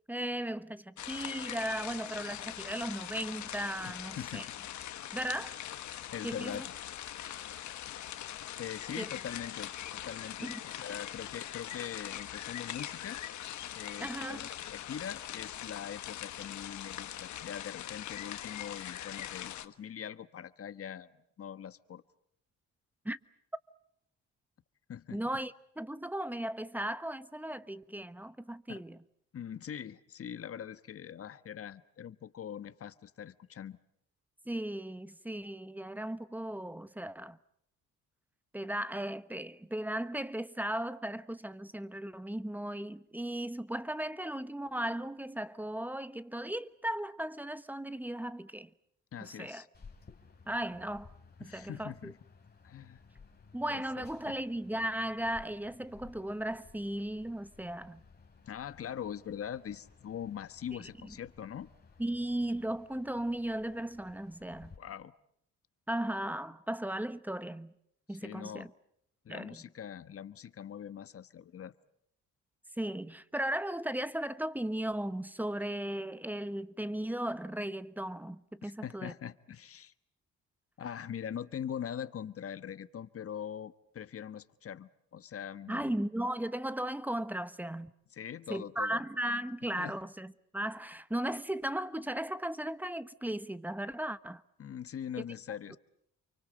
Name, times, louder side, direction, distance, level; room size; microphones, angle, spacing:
voice 1, 0.1-4.5 5.1-5.6 6.2-6.6 9.0-9.1 10.4-10.6 14.0-14.5 23.0-23.2 25.1-29.0 34.5-37.4 38.5-48.7 49.2-49.6 50.5-51.1 51.4-52.1 53.5-58.0 60.8-60.9 62.0-64.7 65.9-67.7 68.1-68.7 69.3-69.6 72.8-79.1 85.7-87.9 88.5-94.4 95.7-95.8, right 1 dB, 5° right, 1.1 m, -36 dB
sound 1, 1.0-19.7, left 11 dB, 70° left, 1.5 m, -42 dB
voice 2, 3.8-4.5 6.1-6.6 8.6-13.2 13.7-21.1 21.4-22.0 24.9-25.2 28.7-28.8 29.3-33.8 49.1-49.7 51.4-52.2 52.6-53.0 53.7-54.4 58.4-61.7 64.8-65.2 68.1-68.7 69.2-71.7 78.6-79.9 80.8-85.9 88.1-89.0 89.8-90.0 94.6-95.8, left 9 dB, 50° left, 1.3 m, -42 dB
sound 2, 49.7-64.8, left 4 dB, 30° left, 4.2 m, -58 dB
29.0 x 24.5 x 7.7 m
cardioid pair, 90°, 30 cm